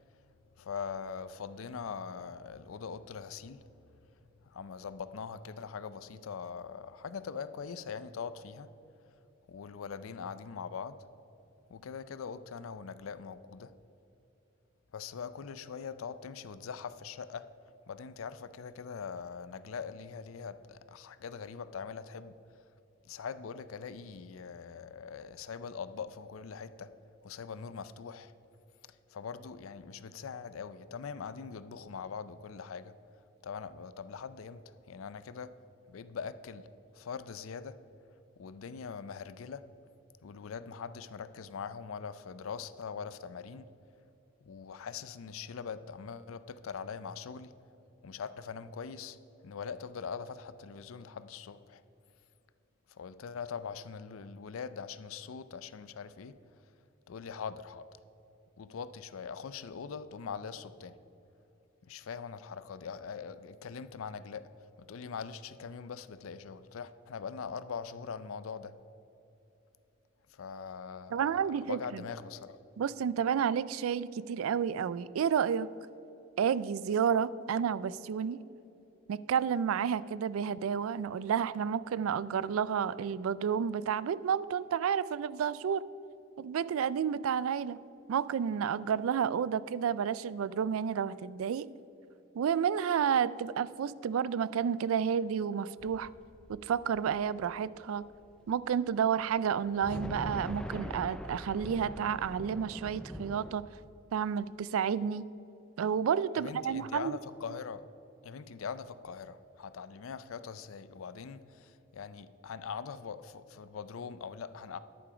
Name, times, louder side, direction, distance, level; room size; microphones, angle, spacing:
voice 1, 0.6-3.7 4.4-8.7 9.5-11.0 11.7-13.7 14.9-17.5 17.9-22.4 23.1-26.9 27.2-28.3 29.1-33.0 33.4-35.6 35.9-37.8 38.4-39.7 40.2-43.7 44.4-47.6 48.0-49.2 49.4-51.8 52.9-56.4 57.1-57.9 58.6-61.0 61.9-64.5 64.8-68.8 70.3-72.6 106.4-107.9 108.2-114.8, left 6 dB, 85° left, 0.5 m, -42 dB
voice 2, 71.1-72.0 72.8-75.7 76.4-78.4 79.1-85.9 86.4-87.8 88.1-91.7 92.3-96.1 96.5-98.0 98.5-103.6 104.1-105.3 105.8-107.1, right 7 dB, 85° right, 0.3 m, -31 dB
sound 1, 95.8-98.5 98.9-99.0 99.5-103.5, equal, 5° left, 0.3 m, -42 dB
10.5 x 8.6 x 5.0 m
head